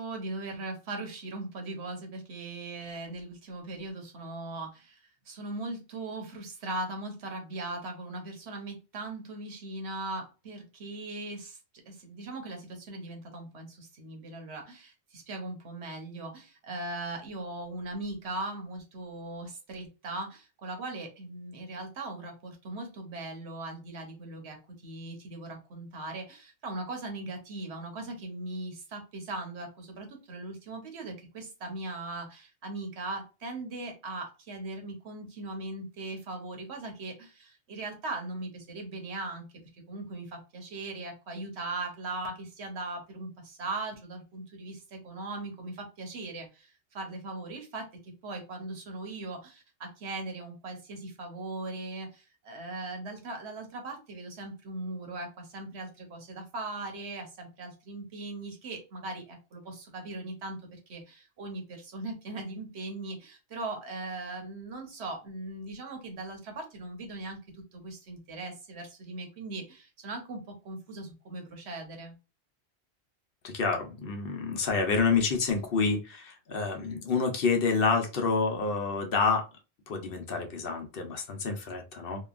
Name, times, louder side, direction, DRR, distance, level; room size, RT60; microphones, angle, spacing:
voice 1, 0.0-11.6 11.9-39.5 39.9-72.1, right 2 dB, 75° right, 3 dB, 1.1 m, -39 dB
voice 2, 73.4-79.4 79.9-82.3, left 4 dB, 60° left, 4 dB, 0.8 m, -28 dB
2.9 x 2.3 x 2.3 m, 0.31 s
omnidirectional pair, 1.1 m